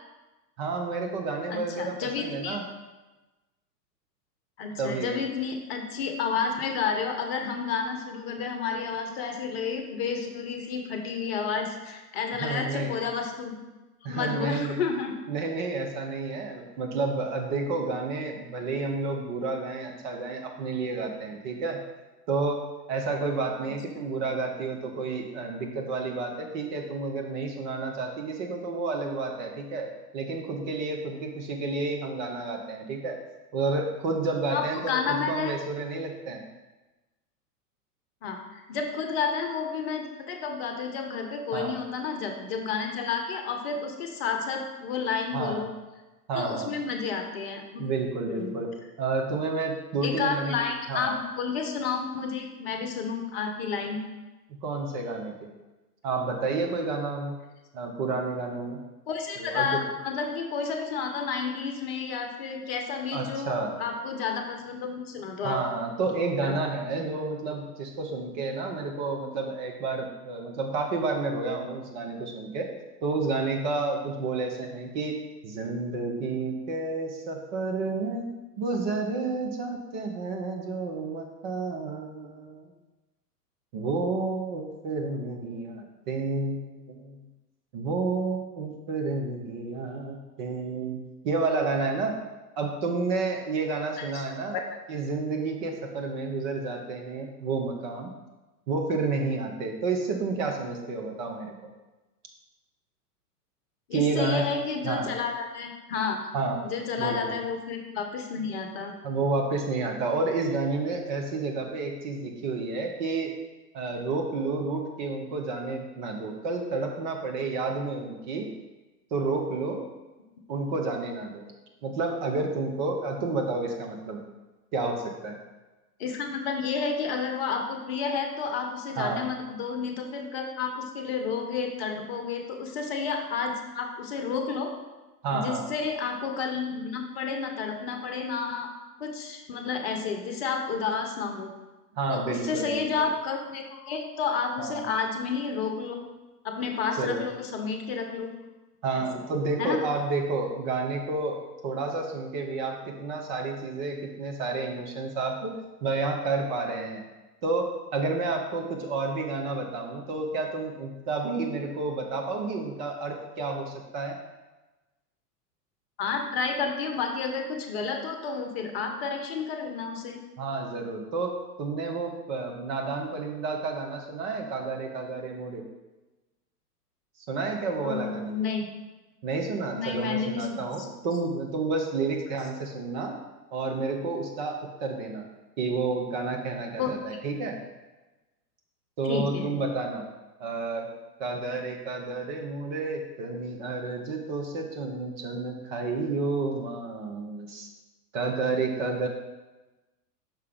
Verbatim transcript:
हाँ, मेरे को गाने अच्छा, वगैरह जब पसंद है ना। इतनी अच्छा तभी। जब इतनी अच्छी आवाज में गा रहे हो, अगर हम गाना शुरू कर दे, हमारी आवाज तो ऐसी लगेगी बेसुरी सी फटी हुई आवाज। ऐसा हाँ, लगेगा चुप नहीं। हो जा बस तू, मत बोल। नहीं नहीं नहीं, ऐसा नहीं है। मतलब अ, देखो, गाने भले ही हम लोग बुरा गाएं अच्छा गाएं, अपने लिए गाते हैं, ठीक है। तो ऐसा कोई बात नहीं है कि तुम बुरा गाती हो तो कोई अ, दिक्कत वाली बात है, ठीक है। तुम अगर नहीं सुनाना चाहती किसी को तो वो अलग बात है, ठीक है। लेकिन खुद के लिए, खुद की खुशी के लिए ही हम गाना गाते हैं, ठीक है। और खुद जब गाते हैं आपको तो गाना खुद को हम मैंने, बेसुरे नहीं लगते हैं। हाँ, जब खुद गाते हैं वो भी मैं पता है कब गाती हूँ, जब घर पे कोई नहीं हाँ होता ना, जब जब गाने चला के और फिर उसके साथ साथ वो लाइन हाँ बोलो, तो हाँ हाँ, उसमें मजे आते हैं। बिल्कुल हम्म। बिल्कुल। अ, तुम्हें मैं दो एक तीन आध गाने। लाइन आप हाँ। बोल के सुनाओ मुझे, मैं भी सुनूं आपकी लाइन। कौन से गाने के? आप बताइए कोई गाना हमें, अ, पुराने गानों में। कोई सा भी बता, और कुछ? मतलब कि कोई सा भी सुना दो नाइनटीज में, या फिर कैसा भी जो अच्छा। आपको ज्यादा पसंद हो वो सुना दो आप। हाँ, तो एक गाना है जो मतलब जिसको सुन के ना मेरे को मतलब एक बार अ, मतलब काफी बार मैं रोया हूँ उस गाने को सुन के। तो उस गाने का कुछ बोल ऐसे हैं कि जिंदगी के सफर में गुजर जाते हैं जो मकाम, वो फिर नहीं आते, वो फिर नहीं आते। ये वाला गाना है ना। अब तुमने ये गाना सुना है ना, कि जिंदगी के सफर में गुजर जाते हैं वो मकाम, वो फिर नहीं आते। तो इससे तुम क्या समझते हो, बताओ मेरे को, कि ये इससे गाना। ये है कि जो हाँ चला जाता है, हाँ, हाँ, जो चला बोलो जाता है बोलो। वो फिर वापस नहीं आता। अब वो वापस नहीं आता। और इस गाने में ऐसी जगह पे एक चीज लिखी हुई है कि अ, रोक लो रूठ के उनको जाने ना दो, कल तड़पना पड़े याद में उनकी, तो रोक लो उनको जाने ना दो। मतलब अगर तुमको अ, तुम बताओ इसका मतलब क्या हो सकता है। इसका मतलब ये है कि अगर वो आपको प्रिय है तो आप उसे जाने हाँ मत दो, नहीं तो फिर कल आप उसके लिए रोगे तड़पोगे, तो उससे सही है आज आप उसे रोक लो, हाँ हाँ जिससे आपको कल ना रोना पड़े ना तड़पना पड़े ना कुछ, मतलब ऐसे जिससे आप उदास ना हो। तो हाँ, उससे बिल्कुल सही है जो बिल्कुल। आप कल देखोगे तो आप उसे हाँ, आज में ही रोक लो, अपने पास रख सही। लो, समेट के रख लो, हाँ, ऐसे, तो है देखो, ना। आप देखो गाने को थोड़ा सा सुन के भी आप कितना सारी चीजें, कितने सारे इमोशंस आप बयां कर पा रहे हैं। तो अगर मैं आपको कुछ और भी गाना बताऊं तो क्या तुम उनका भी मेरे को बता पाओगी, उनका अर्थ क्या हो सकता है? हाँ, ट्राई करती हूँ, बाकी अगर कुछ गलत हो तो वो फिर आप करेक्शन कर लेना उसे। हाँ जरूर। तो तुमने वो प- नादान परिंदा का गाना सुना है, कागारे कागारे मोरे? सुना है क्या वो वाला ओ, गाना? नहीं, नहीं सुना? नहीं चलो मैं मैंने नहीं सुनाता हूँ, सुना। तुम तुम बस लिरिक्स ध्यान से सुनना और मेरे को उसका उत्तर देना कि वो गाना कहना क्या चाहता है, ओके, ठीक है। तो ठीक है। तुम बताना। आ, कागारे कागारे मोरे इतनी अरज तो से चुन चुन खाइयो मांस, कागारे कागारे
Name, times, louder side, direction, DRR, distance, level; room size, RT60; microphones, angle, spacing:
voice 1, 0.6-2.6 4.8-5.2 12.4-13.0 14.0-14.8 15.3-21.8 22.3-29.9 30.1-33.2 33.5-36.4 41.5-41.7 45.3-45.7 46.3-46.8 47.8-48.7 49.0-50.6 50.9-51.1 54.6-55.5 56.0-57.4 57.7-58.8 59.4-59.8 63.1-63.8 65.4-72.7 73.0-78.3 78.6-82.7 83.7-87.2 87.7-92.2 92.6-94.6 94.9-98.1 98.7-101.5 103.9-104.5 104.8-105.1 106.3-106.7 107.0-107.3 109.0-113.3 113.7-118.5 119.1-119.9 120.5-121.4 121.8-124.2 124.7-125.4 129.0-129.3 135.2-135.7 141.9-142.9 144.6-144.8 147.0-147.3 148.8-155.5 155.8-157.0 157.4-164.2 170.4-175.6 177.3-178.3 179.2-183.2 183.5-185.3 185.6-187.6 189.0-190.0 190.4-190.9 191.2-197.7 198.1-199.1, right 3 dB, 30° right, 2 dB, 0.6 m, -30 dB
voice 2, 1.5-2.6 4.6-13.6 14.1-15.1 23.6-23.7 34.5-35.6 38.2-45.7 46.3-47.8 48.2-48.5 50.0-54.0 59.1-65.6 66.4-66.6 94.1-94.2 103.9-106.2 106.7-108.9 126.0-134.7 135.3-138.7 139.0-141.5 142.1-146.0 146.4-148.3 149.6-149.8 166.0-170.2 177.8-178.6 179.7-180.9 186.8-186.9 189.0-189.5, left 5 dB, 40° left, 4 dB, 0.9 m, -31 dB
5.9 x 4.7 x 3.4 m, 1.1 s
figure-of-eight pair, 105°, 48 cm